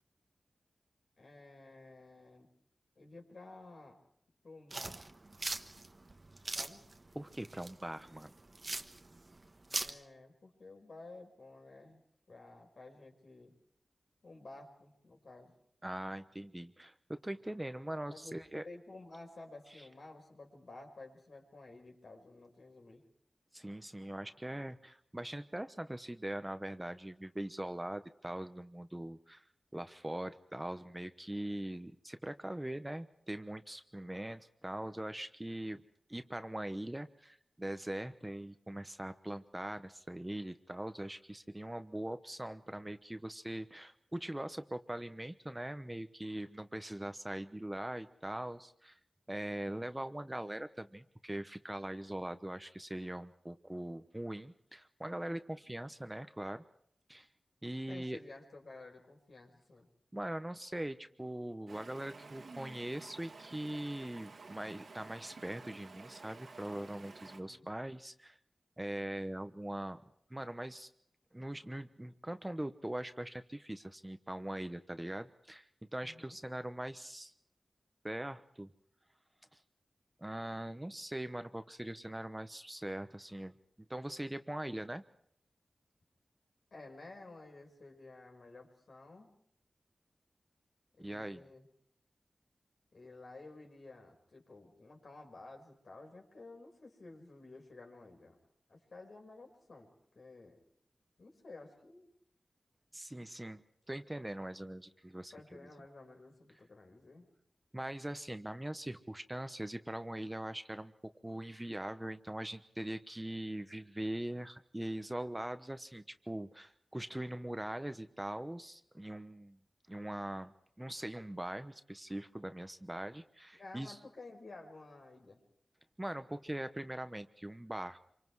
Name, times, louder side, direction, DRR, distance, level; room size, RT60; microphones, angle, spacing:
voice 1, 1.2-2.5 3.0-4.0 4.4-5.0 6.5-6.9 9.7-12.0 12.3-13.5 14.2-15.5 18.1-23.0 57.9-59.9 67.2-67.7 76.0-76.4 86.7-89.3 91.0-91.7 92.9-98.4 98.7-100.6 101.2-102.1 105.3-107.3 123.6-125.4, left 2 dB, 70° left, 2 dB, 5.3 m, -53 dB
sound 1, 4.7-9.9, right 2 dB, 40° right, 1.2 m, -41 dB
voice 2, 7.1-8.3 15.8-18.6 19.8-19.9 23.5-29.4 29.7-35.8 36.1-49.0 49.3-56.6 57.1-57.3 57.6-58.2 60.1-68.4 68.8-70.0 70.3-70.9 71.3-77.3 78.0-78.7 79.5-79.6 80.2-83.5 83.9-85.0 91.0-91.4 102.9-105.7 107.7-119.6 119.9-120.5 120.8-124.0 126.0-128.0, right 1 dB, 15° right, 10 dB, 1.0 m, -42 dB
Stream, 61.7-67.4, right 3 dB, 75° right, 2.2 m, -52 dB
26.5 x 25.0 x 4.8 m, 0.69 s
wide cardioid pair, 80°, 0 cm